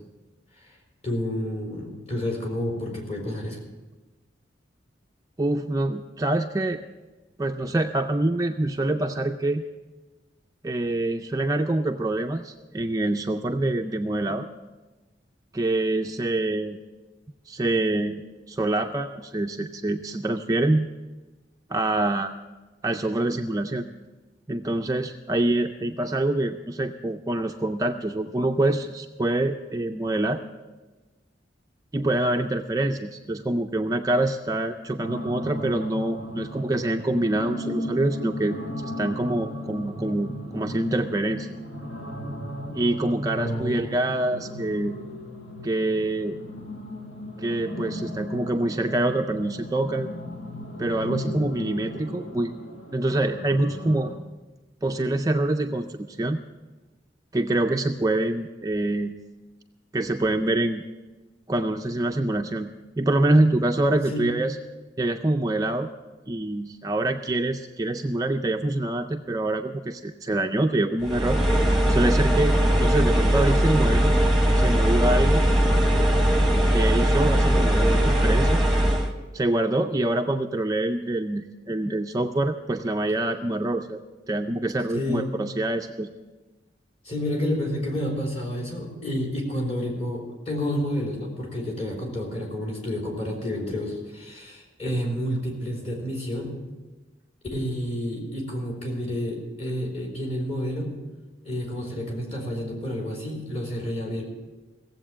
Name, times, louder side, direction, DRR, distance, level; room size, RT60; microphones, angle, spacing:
voice 1, 1.0-3.6 43.3-44.0 63.9-64.3 84.9-85.3 87.0-96.6 97.5-100.9 101.4-104.2, equal, 35° left, -2 dB, 3.6 m, -30 dB
voice 2, 5.4-6.8 7.4-9.6 10.6-14.5 15.5-16.8 17.5-18.2 18.5-20.9 21.7-22.3 22.8-23.8 24.5-30.4 31.9-38.6 38.8-41.5 42.7-45.0 45.6-46.4 47.4-50.1 50.8-52.5 52.9-54.1 54.8-56.4 57.3-59.1 59.9-60.8 61.5-62.7 63.0-64.6 65.0-65.9 66.3-71.4 71.7-74.1 74.6-75.4 76.7-78.6 79.3-84.0 84.3-86.1, right 2 dB, 20° right, 5 dB, 0.4 m, -25 dB
sound 1, 35.0-54.2, left 1 dB, 80° left, 1.9 m, -35 dB
sound 2, 71.0-79.1, right 1 dB, ahead, 1.2 m, -20 dB
16.5 x 7.9 x 7.4 m, 1.2 s
head